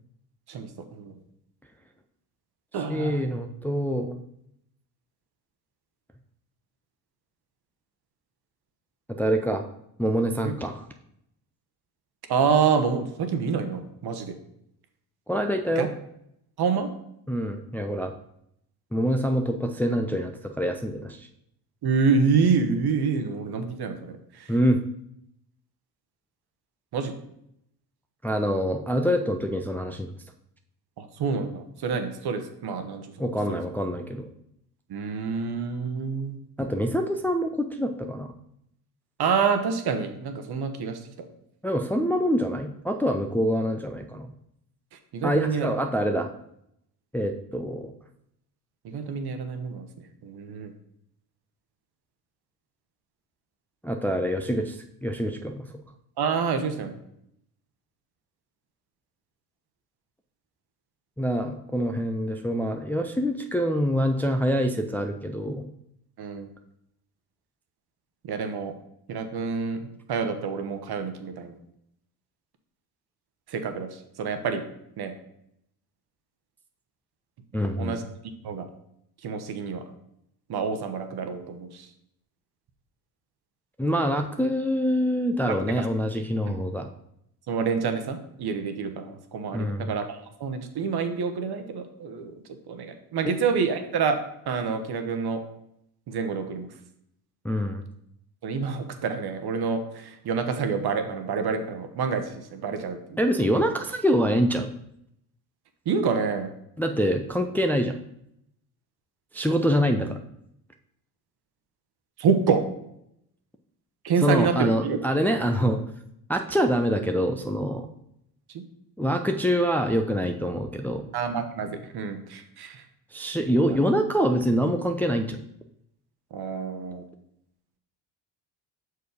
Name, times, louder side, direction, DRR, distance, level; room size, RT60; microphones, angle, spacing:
voice 1, 0.5-1.2 2.7-3.2 10.4-10.5 12.3-14.4 15.7-15.9 16.6-16.9 21.8-24.6 26.9-27.1 31.0-33.6 34.9-36.4 39.2-41.3 44.9-45.7 48.8-50.7 56.2-56.9 66.2-66.5 68.2-68.7 69.1-71.6 73.5-74.6 75.0-75.1 77.8-78.0 78.4-78.7 79.2-79.8 80.5-81.9 85.5-85.8 86.4-86.5 87.5-92.3 92.7-94.2 94.5-95.4 96.1-96.7 98.4-103.2 105.8-106.5 112.2-112.6 114.0-115.0 118.5-118.6 121.1-122.8 123.7-123.8 126.3-127.0, right 5 dB, 50° right, 7 dB, 1.2 m, -27 dB
voice 2, 2.9-4.2 9.1-9.7 10.0-10.8 15.3-15.9 17.3-18.1 18.9-21.3 24.5-24.8 28.2-30.1 33.2-34.3 36.6-38.3 41.6-44.3 45.2-46.3 47.1-47.9 53.8-55.7 61.2-65.7 77.5-78.0 83.8-86.9 89.5-89.9 93.2-93.3 97.4-97.8 103.2-104.7 106.8-108.0 109.3-110.2 114.2-115.8 116.3-117.9 119.0-121.0 123.1-125.4, equal, 5° left, 4 dB, 0.6 m, -25 dB
6.4 x 4.7 x 5.0 m, 0.75 s
hypercardioid pair, 55°, 50 cm